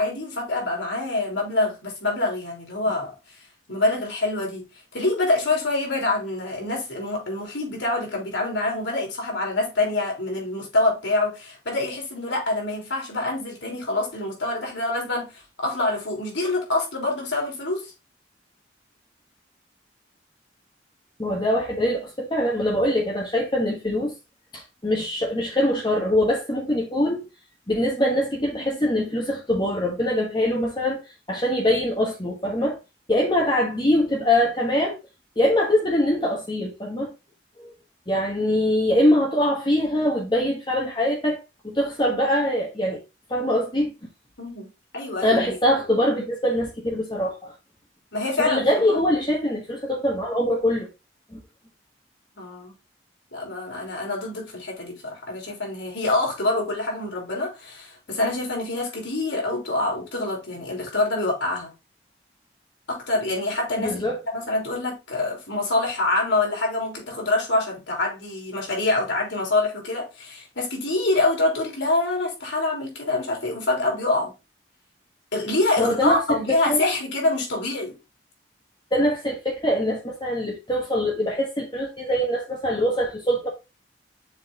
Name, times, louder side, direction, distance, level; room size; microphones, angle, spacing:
voice 1, 0.0-3.1 3.7-4.6 4.9-15.3 15.6-17.9 44.4-45.6 48.1-49.0 52.4-52.7 53.3-61.7 62.9-64.0 64.3-74.3 75.3-77.9, left 2 dB, 85° left, 3.5 m, -25 dB
voice 2, 21.2-24.1 24.5-27.2 27.7-31.0 31.3-32.8 33.1-35.0 35.4-37.1 37.6-37.7 38.1-41.4 41.6-43.0 43.3-43.9 45.2-47.5 48.4-50.9 51.3-51.4 63.8-64.2 75.8-76.4 76.7-76.9 78.9-83.5, left 1 dB, 25° left, 1.4 m, -23 dB
7.0 x 4.0 x 3.7 m
head